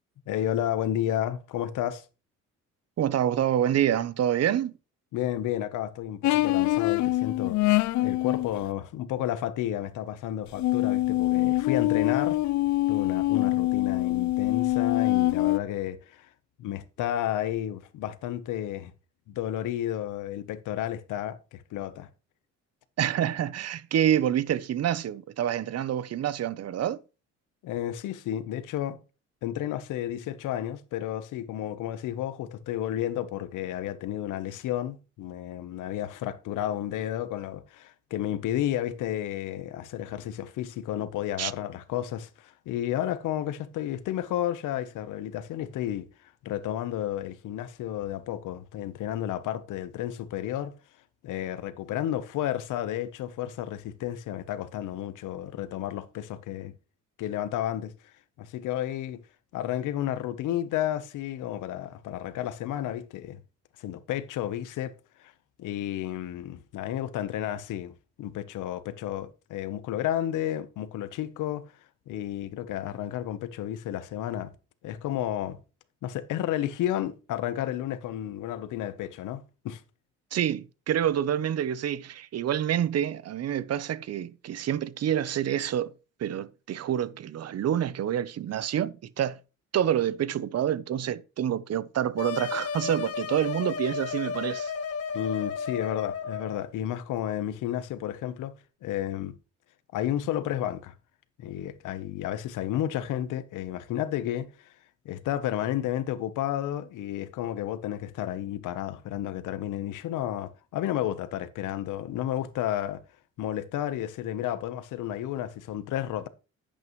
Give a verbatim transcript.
Hey, hola, buen día, ¿cómo estás? ¿Cómo estás, Gustavo? Buen día. ¿Todo bien? Bien, bien, acá estoy un poquito cansado, ¿viste? Siento el cuerpo, un poco la fatiga me está pasando factura, ¿viste? Porque fui a entrenar, tuve una, una rutina intensa y la verdad que me está ahí bastante dolorido, el pectoral está que explota. ¿Qué volviste al gimnasio? Estabas entrenando vos gimnasio antes, ¿verdad? Eh, sí, sí, de hecho entreno hace dieciocho años, pero sí, como, como decís vos, justo estoy volviendo porque había tenido una lesión, me, me había fracturado un dedo, con lo que me impedía, viste, hacer ejercicio físico, no podía agarrar las cosas. Y ahora es como que ya estoy, estoy mejor, ya hice rehabilitación y estoy retomando el gimnasio de a poco. Estoy entrenando la parte del tren superior, eh, recuperando fuerza, de hecho, fuerza, resistencia, me está costando mucho retomar los pesos que que levantaba antes. Así que hoy arranqué con una rutinita así como para, para arrancar la semana, ¿viste? Haciendo pecho, bíceps. Y mm, a mí me gusta entrenar así. Un pecho, pecho, eh, un músculo grande, un músculo chico. Y creo que arrancar con pecho, bíceps la semana es como, no sé, es religión arrancar el lunes con una rutina de pecho, ¿no? Sí, creo totalmente que sí. Igualmente, a mí me pasa que, que siempre quiero hacer eso, pero te juro que los lunes que voy al gimnasio está todo lo de pecho ocupado, entonces tengo que optar por otra cosa porque todo el mundo piensa así, me parece. Mm, sí, es verdad, es verdad. Y más como en mi gimnasio, por ejemplo, em, hay un solo press banca. Y hay, a veces hay mucha gente. E imagínate que está permanentemente ocupado y es como que vos tenés que estar ahí parado esperando a que terminen. Y yo no, a mí no me gusta estar esperando. No me gusta molestar y decirle, mira, podemos hacer una y una si son tres rotaciones.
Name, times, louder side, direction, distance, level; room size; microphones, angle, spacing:
voice 1, 0.3-2.0 5.1-7.6 8.0-12.4 12.9-16.3 16.6-18.9 19.3-22.1 27.6-29.0 29.4-46.1 46.4-50.7 51.2-56.7 57.2-57.9 58.4-59.2 59.5-63.4 63.8-64.9 65.2-65.3 65.6-71.6 72.1-74.5 74.8-75.6 76.0-79.8 95.1-98.5 98.8-99.3 99.9-100.9 101.4-104.5 105.0-113.0 113.4-116.3, left 12 dB, 85° left, 1.0 m, -32 dB
voice 2, 3.0-4.7 23.0-27.0 41.4-41.5 80.3-85.9 86.2-89.4 89.7-94.7, right 10 dB, 55° right, 0.8 m, -27 dB
sound 1, 6.2-8.5 10.6-15.6, left 17 dB, 70° left, 0.4 m, -24 dB
sound 2, 92.2-96.6, left 6 dB, 55° left, 1.3 m, -33 dB
10.5 x 8.8 x 3.1 m
cardioid pair, 90°, 30 cm